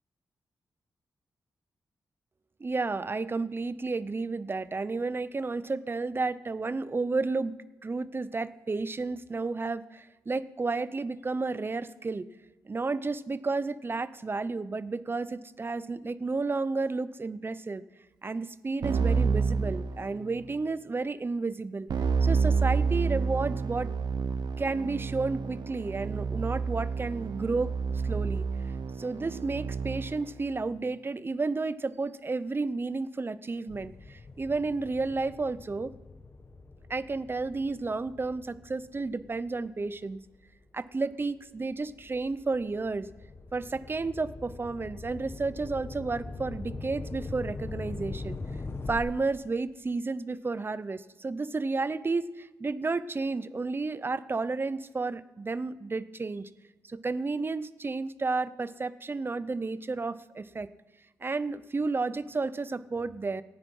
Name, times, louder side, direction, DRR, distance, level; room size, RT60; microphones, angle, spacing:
voice 1, 2.6-7.5 7.8-12.3 12.6-17.8 18.2-21.9 22.2-23.9 24.6-28.4 29.0-35.9 36.9-40.2 40.7-43.1 43.5-48.4 48.9-56.5 56.9-60.7 61.2-63.4, right 3 dB, 30° right, 15 dB, 0.6 m, -32 dB
Keyboard (musical), 18.8-20.5 21.9-30.3, right 5 dB, 65° right, 1.0 m, -29 dB
sound 1, 33.7-40.4 41.0-49.0, left 3 dB, 35° left, 1.2 m, -42 dB
17.5 x 10.5 x 5.5 m, 1.1 s
wide cardioid pair, 110°, 8 cm